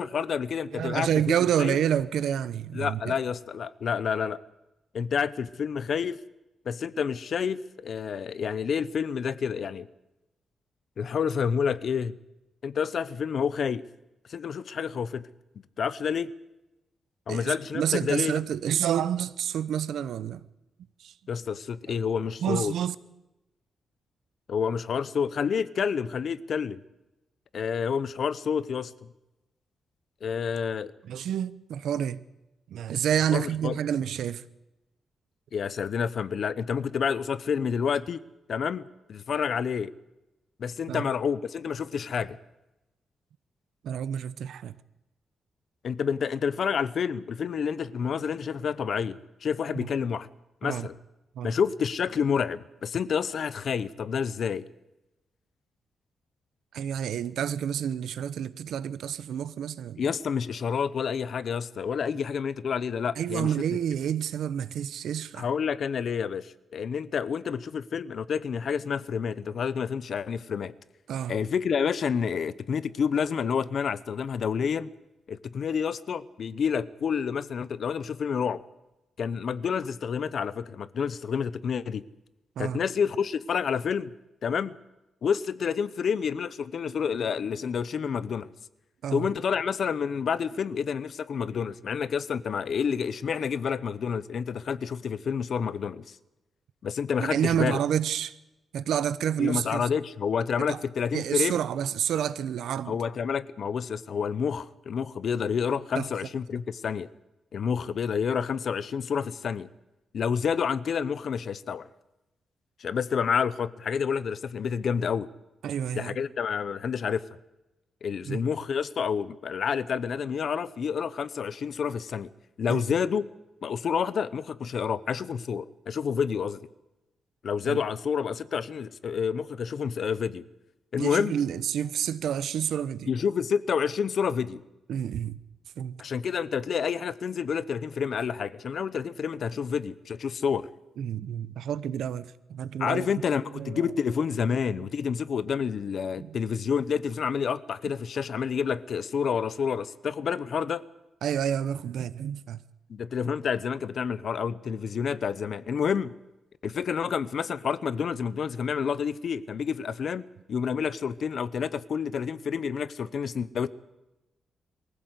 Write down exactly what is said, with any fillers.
الحوار ده قبل كده، انت تبقى قاعد عشان في الفيلم الجودة خايف. قليلة وكده يعني لا لا يا اسطى، لا لا لا لا لا، انت قاعد في الفيلم خايف، بس انت مش شايف آه يعني ليه الفيلم ده كده يعني. بيحاول يفهموا لك ايه، انت بس قاعد في الفيلم هو خايف، بس انت ما شفتش حاجه خوفتك، ما تعرفش ده ليه، او ما سالتش نفسك مثلا ده ليه. تأثيرات انت الصوت عندك، الصوت مثلا ولا يا اسطى الصوت ايه، هو مش بص صوت، بص هو مش حوار صوت، خليه يتكلم خليه يتكلم. آه هو مش حوار صوت يا اسطى. آه ماشي الحوار ايه؟ ماشي. ازاي يعني الحوار مش افهم حاجة انا حوار. مش شايفها؟ يا سردين افهم بالله، انت ممكن تبقى قاعد قصاد فيلم دلوقتي تمام بتتفرج عليه، بس انت اه مرعوب، بس انت ما شفتش حاجه. مرعوب ما شفتش حاجة. انت انت انت بتتفرج على الفيلم، الفيلم اللي انت المناظر اللي انت شايفها فيها طبيعيه، شايف واحد بيكلم واحد اه مثلا، ما اه شفتش شكل مرعب، بس انت اصلا قاعد خايف، طب ده ازاي؟ ايوه يعني انت قصدك مثلا الاشارات اللي بتطلع دي بتأثر في المخ مثلا ولا يا إيه؟ اسطى مش اشارات ولا اي حاجه يا اسطى، ولا اي حاجه من اللي انت بتقول عليه ده، لا ايوه هي مش امال فكره ايه؟ كده. ايه السبب؟ ما تش- تشرح. هقول لك انا ليه يا باشا، لان انت وانت بتشوف الفيلم انا قلت لك ان حاجه اسمها فريمات، انت لغايه دلوقتي ما فهمتش يعني ايه فريمات. آه، اه الفكره يا باشا ان تقنيه الكيوب لازمه اللي هو اتمنع استخدامها دوليا. التقنيه دي يا اسطى بيجي لك كل مثلا لو انت لو انت بتشوف فيلم رعب، كان ماكدونالدز استخدمتها على فكره، ماكدونالدز استخدمت التقنيه دي. كانت اه ناس تيجي تخش تتفرج على فيلم تمام، وسط ال ثلاثين فريم يرمي لك صورتين لصور ل- لسندوتشين من ماكدونالدز. تقوم اه انت طالع مثلا من بعد الفيلم، ايه ده انا نفسي اكل ماكدونالدز، مع انك اصلا انت مع ايه اللي جا- اشمعنى جه في بالك ماكدونالدز، ان انت دخلت شفت في الفيلم صور ماكدونالدز، بس انت ما مع انها خدتش ما بالك. اتعرضتش، هي طلعت كده في هي ما النص كده. اتعرضتش، هو اترمى لك في ات- ال ثلاثين السرعة، فريم. بس سرعة العرض. هو اترمى لك، ما هو بص يا اسطى، هو المخ المخ بيقدر يقرا صح صح خمسة وعشرين فريم في الثانيه، المخ بيقدر يقرا خمسة وعشرين صوره في الثانيه، لو زادوا عن كده المخ مش هيستوعب. عشان بس تبقى معايا على الخط، الحاجات دي بقول لك درستها في الامبيتد جامده قوي، ايوه دي ايوه حاجات انت ما ما حدش عارفها. مم. المخ يا اسطى او العقل بتاع البني ادم يعرف يقرا خمسة وعشرين صوره في الثانيه، لو ايوه زادوا بقوا صوره واحده مخك مش هيقراها، هيشوفهم صوره، هيشوفوا فيديو قصدي. لو زادوا عن صوره بقى ستة وعشرين مخك هيشوفهم فيديو. يشوف المهم ال... يشوف ستة وعشرين صورة فيديو. يشوف ال ستة وعشرين صوره فيديو. امم فهمت. عشان كده انت بتلاقي اي حاجه بتنزل بيقول لك ثلاثين فريم اقل حاجه، عشان من اول ثلاثين فريم انت هتشوف فيديو مش هتشوف صور. امم ده حوار كبير قوي، حوار كبير قوي. عارف انت لما كنت تجيب التليفون زمان وتيجي تمسكه قدام ال- التلفزيون، تلاقي التلفزيون عمال يقطع كده في الشاشه، عمال يجيب لك صوره ورا صوره ورا، تاخد بالك من الحوار ده. ايوه ايوه باخد بالي فعلا. ده التليفونات بتاعت زمان كانت بتعمل الحوار، او التلفزيونات بتاعت زمان. المهم الفكره ان هو كان في مثلا حوارات ماكدونالدز، ماكدونالدز كان بيعمل اللقطه دي كتير، كان بيجي في الافلام يقوم رامي لك صورتين او ثلاثه في كل ثلاثين فريم، يرمي لك صورتين سندوتش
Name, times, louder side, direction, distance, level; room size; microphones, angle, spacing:
voice 1, 0.0-1.8 2.7-4.4 4.9-6.2 6.6-9.9 11.0-12.2 12.6-13.8 14.3-15.3 15.6-16.3 17.3-18.4 21.3-22.7 24.5-26.8 27.5-29.1 30.2-30.9 33.3-33.8 35.5-38.2 38.5-39.9 40.6-42.4 45.8-50.3 50.6-50.9 51.4-54.7 60.0-63.5 65.4-70.7 71.3-74.9 75.3-78.6 79.2-82.0 82.6-84.1 84.4-84.7 85.2-88.5 89.1-96.0 96.8-97.8 99.4-101.6 102.8-107.1 107.5-109.7 110.1-111.9 112.8-115.3 115.9-117.2 118.0-122.3 122.6-123.2 123.6-126.6 127.4-130.4 130.9-131.4 133.1-134.6 136.0-140.7 142.8-150.8 152.9-156.1 156.6-163.7, left 7 dB, 55° left, 0.9 m, -29 dB
voice 2, 0.7-3.1 17.3-20.4 21.0-21.1 21.9-22.0 22.4-22.9 31.0-32.2 32.7-34.4 40.9-41.1 43.8-44.7 49.8-49.9 50.6-50.9 51.4-51.5 56.7-60.0 63.2-65.5 71.1-71.4 82.6-82.8 89.0-89.3 97.2-98.4 98.7-99.8 100.7-100.8 101.1-102.9 105.9-106.1 115.6-116.2 118.2-118.4 122.7-122.9 127.7-127.8 131.0-133.1 134.9-135.4 135.8-136.0 141.0-143.1 143.5-143.9 146.2-146.4 151.2-152.6, right 9 dB, 90° right, 0.9 m, -29 dB
23.0 x 15.5 x 8.2 m
wide cardioid pair, 130°, 0 cm